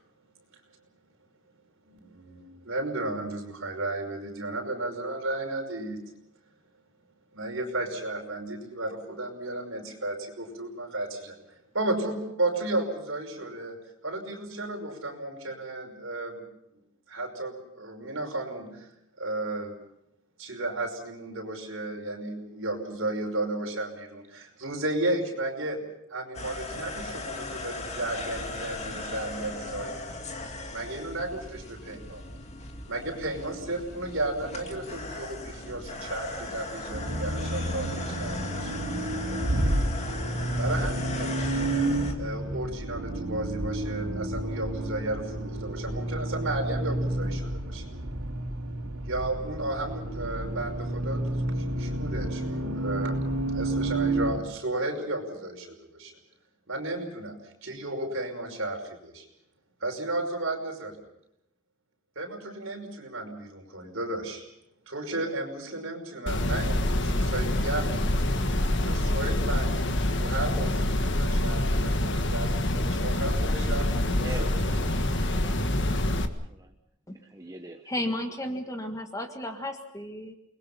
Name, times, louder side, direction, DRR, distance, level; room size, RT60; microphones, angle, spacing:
voice 1, 1.8-6.0 7.3-16.4 17.1-18.9 19.2-19.8 20.4-25.8 26.1-30.2 30.7-32.2 32.9-38.7 40.6-41.9 42.2-47.9 49.1-51.2 51.6-53.2 53.5-56.1 56.7-59.3 59.8-61.0 62.2-64.5 64.9-68.3 68.8-75.1, right 2 dB, 60° right, 2 dB, 5.6 m, -34 dB
sound 1, 26.3-42.1, left 2 dB, 30° left, 2.5 m, -38 dB
Accelerating revving vroom, 36.9-54.4, right 1 dB, 75° right, 3.9 m, -30 dB
sound 2, 66.3-76.3, left 1 dB, 50° left, 1.6 m, -26 dB
voice 2, 74.2-74.9 75.2-75.6 76.5-76.7 77.1-77.9, equal, 15° right, 3 dB, 1.1 m, -42 dB
voice 3, 77.9-80.3, left 1 dB, 15° left, 5 dB, 1.6 m, -33 dB
29.0 x 21.5 x 5.7 m, 0.80 s
head